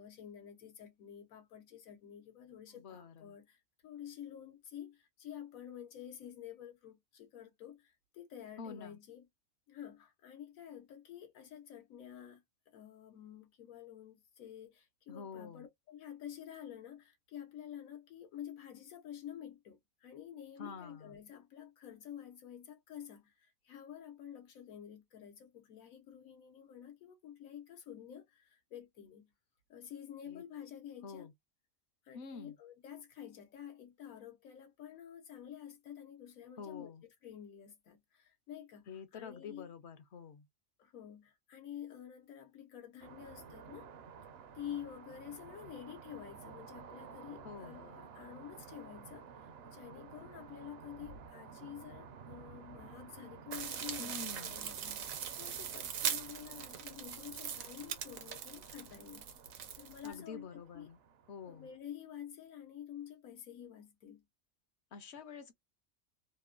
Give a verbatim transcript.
शेंगदाण्याची चटणी, पापडची चटणी किंवा थोडेसे बरं. पापड, थोडीशी लोणची जी आपण म्हणजे सीझनेबल फ्रूटची करतो ती तयार हो ना. ठेवायची. हां आणि काय होतं, की अशा चटण्या अं, किंवा लोणचे किंवा पापड हो. कोणी हाताशी राहिलं ना, की आपल्याला ना, की म्हणजे भाजीचा प्रश्न मिटतो आणि नेहमी काय हां. करायचं आपला खर्च वाचवायचा कसा? ह्यावर आपण लक्ष केंद्रित करायचं कुठल्याही गृहिणीने म्हणा किंवा कुठल्याही एका सुज्ञ व्यक्तीने. अ, सीझनेबल तेच. भाज्या हो. घ्यायच्या आणि हं. अ, त्याच खायच्या. त्या एकतर आरोग्याला पण अ, चांगल्या असतात आणि दुसऱ्या म्हणजे हो. बजेट फ्रेंडली असतात, नाही का? हे तर अगदी आणि बरोबर. हो. हो आणि अ, नंतर आपली कडधान्य असतात ना, ती वगैरे सगळं रेडी ठेवायचं म्हणजे आपल्या घरी अ, हो. आणूनच ठेवायचं. जेणेकरून आपल्याला कधी भाजी जर अ, महाग झाली किंवा भाजी नसेल हं. अवेलेबल तर ती पटकन आपल्याला रात्री झोपण्याच्या टाईम फोडणी करून खाता येईल. तर मला असं अगदी वाटतं, की बरोबर. हो. वेळही वाचेल आणि तुमचे पैसेही वाचतील. अशा वेळेस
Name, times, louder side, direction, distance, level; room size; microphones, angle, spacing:
voice 1, 0.0-9.3 9.7-29.3 29.7-31.3 32.0-36.9 37.2-39.7 40.8-43.9 44.5-55.1 55.4-59.3 59.7-60.5 60.7-60.9 61.4-64.2, left 10 dB, 90° left, 1.2 m, -49 dB
voice 2, 2.8-3.3 8.6-9.0 15.1-15.7 20.6-21.2 30.3-30.4 31.0-31.3 32.1-32.5 36.6-37.0 38.9-40.5 47.4-47.8 54.0-54.6 60.0-61.0 61.3-61.7 64.9-65.5, left 6 dB, 65° left, 0.8 m, -47 dB
sound 1, 43.0-61.8, right 6 dB, 60° right, 0.7 m, -54 dB
sound 2, 53.5-60.1, right 8 dB, 80° right, 1.1 m, -41 dB
3.0 x 2.1 x 2.3 m
omnidirectional pair, 1.4 m